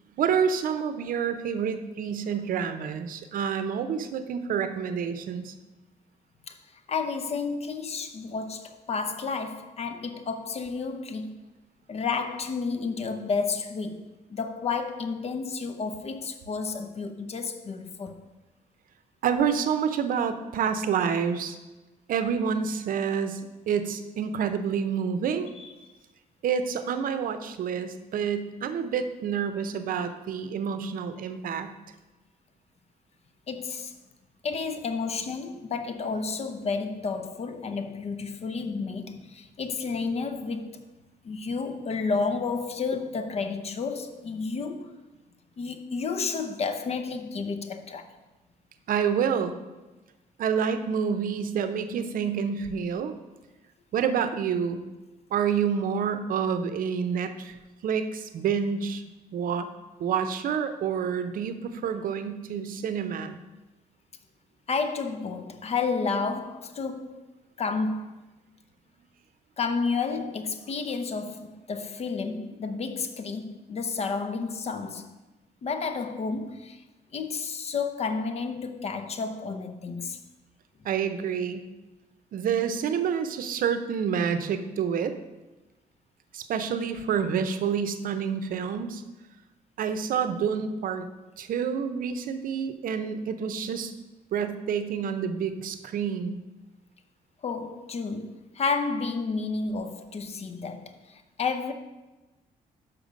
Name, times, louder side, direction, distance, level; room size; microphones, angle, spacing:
voice 1, 0.2-5.5 19.2-21.6 22.1-23.4 23.7-25.5 26.4-31.7 48.9-49.6 50.4-53.2 53.9-54.8 55.3-57.5 57.8-59.0 59.3-59.7 60.0-63.4 80.8-81.6 82.3-85.1 86.3-89.0 89.8-91.1 91.4-93.9 94.3-96.4, right 7 dB, 70° right, 0.6 m, -28 dB
voice 2, 6.9-11.4 11.9-18.2 25.6-25.7 33.5-33.9 34.4-40.8 41.2-45.0 45.6-48.1 64.7-67.2 67.6-68.1 69.6-75.1 75.6-76.8 77.1-80.2 97.4-101.7, left 4 dB, 45° left, 0.7 m, -31 dB
6.7 x 5.9 x 5.0 m
cardioid pair, 115°, 15 cm